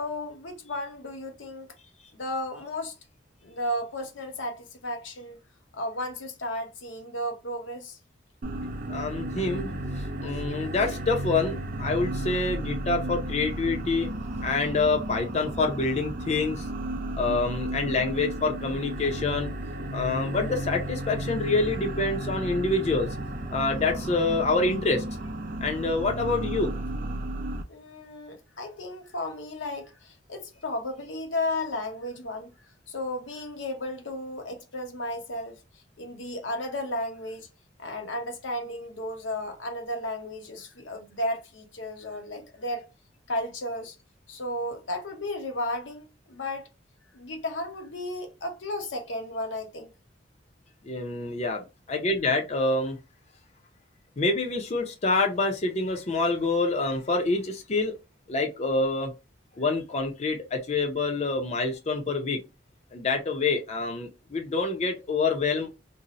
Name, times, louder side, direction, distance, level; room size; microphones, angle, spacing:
voice 1, 0.0-1.7 2.1-2.9 3.4-5.4 5.7-8.0 27.7-32.5 32.9-35.6 36.0-37.5 37.8-42.9 43.3-44.0 44.3-46.7 47.1-49.9, left 1 dB, 85° left, 0.8 m, -34 dB
sound 1, 8.4-27.6, right 1 dB, 50° right, 0.4 m, -33 dB
voice 2, 8.9-9.8 10.2-14.1 14.4-16.6 17.2-19.5 19.9-23.1 23.5-25.0 25.6-26.7 50.8-53.0 54.2-57.9 58.3-59.1 59.6-62.4 62.9-65.7, left 3 dB, 35° left, 0.5 m, -26 dB
2.6 x 2.0 x 3.9 m
head